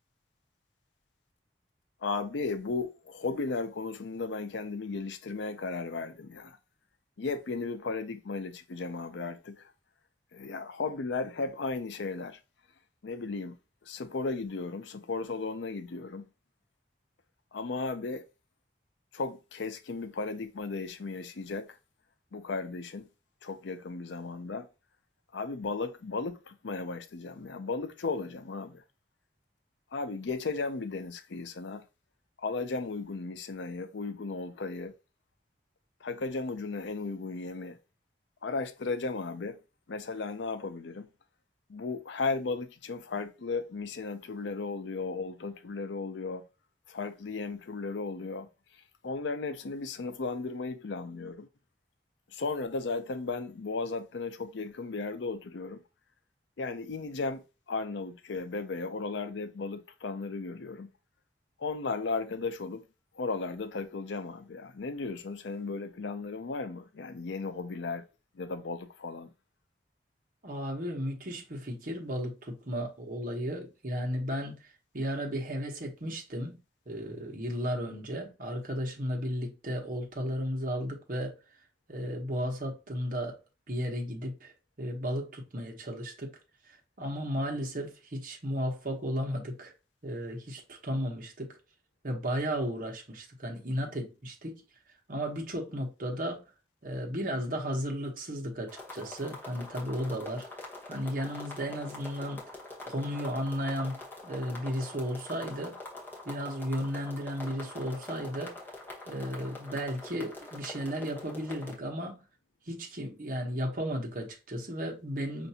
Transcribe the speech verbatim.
Abi bu hobiler konusunda ben kendimi geliştirmeye karar verdim ya. Yepyeni bir paradigma ile çıkacağım abi artık. E, Ya hobiler hep aynı şeyler. Ne bileyim, spora gidiyorum, spor salonuna gidiyorum. Ama abi çok keskin bir paradigma değişimi yaşayacak bu kardeşin çok yakın bir zamanda. Abi balık balık tutmaya başlayacağım ya. Balıkçı olacağım abi. Abi geçeceğim bir deniz kıyısına. Alacağım uygun misinayı, uygun oltayı. Takacağım ucuna en uygun yemi. Araştıracağım abi. Mesela ne yapabilirim? Bu her balık için farklı misina türleri oluyor, olta türleri oluyor, farklı yem türleri oluyor. Onların hepsini bir sınıflandırmayı planlıyorum. Sonra da zaten ben Boğaz hattına çok yakın bir yerde oturuyorum. Yani ineceğim Arnavutköy'e, Bebe'ye. Oralarda hep balık tutanları görüyorum. Onlarla arkadaş olup oralarda takılacağım abi ya. Ne diyorsun? Senin böyle planların var mı? Yani yeni hobiler ya da balık falan. Abi müthiş bir fikir balık tutma olayı. Yani ben bir ara bir heves etmiştim e, yıllar önce. Arkadaşımla birlikte oltalarımızı aldık ve e, Boğaz hattında bir yere gidip e, balık tutmaya çalıştık. Ama maalesef hiç muvaffak olamadık. E, hiç tutamamıştık ve bayağı uğraşmıştık. Hani inat etmiştik. Ama birçok noktada e, biraz da hazırlıksızdık açıkçası. Hani tabii o da var. Hani yanımızda en azından konuyu anlayan e, birisi olsaydı, biraz yönlendiren birisi olsaydı e, belki bir şeyler yapabilirdik ama hiç kim yani yapamadık açıkçası ve benim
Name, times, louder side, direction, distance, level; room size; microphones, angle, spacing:
voice 1, 2.0-6.6 7.2-9.7 10.3-12.4 13.0-13.6 13.8-16.2 17.5-18.2 19.1-21.8 22.3-23.1 23.4-24.7 25.3-28.8 29.9-31.8 32.4-34.9 36.0-37.8 38.4-39.6 39.9-41.1 41.7-46.4 46.9-51.5 52.3-55.8 56.6-60.9 61.6-62.8 63.1-68.1 68.3-69.3, left 3 dB, 85° left, 0.5 m, -35 dB
voice 2, 70.4-76.6 76.9-81.4 81.9-83.4 83.7-84.5 84.8-86.3 86.6-89.7 90.0-91.6 92.0-94.6 95.1-96.4 96.8-100.5 100.9-102.5 102.8-105.8 106.2-108.6 109.1-112.2 112.6-115.5, equal, 50° right, 1.0 m, -34 dB
sound 1, 98.7-111.8, left 2 dB, 10° left, 1.0 m, -45 dB
5.5 x 2.6 x 2.8 m
head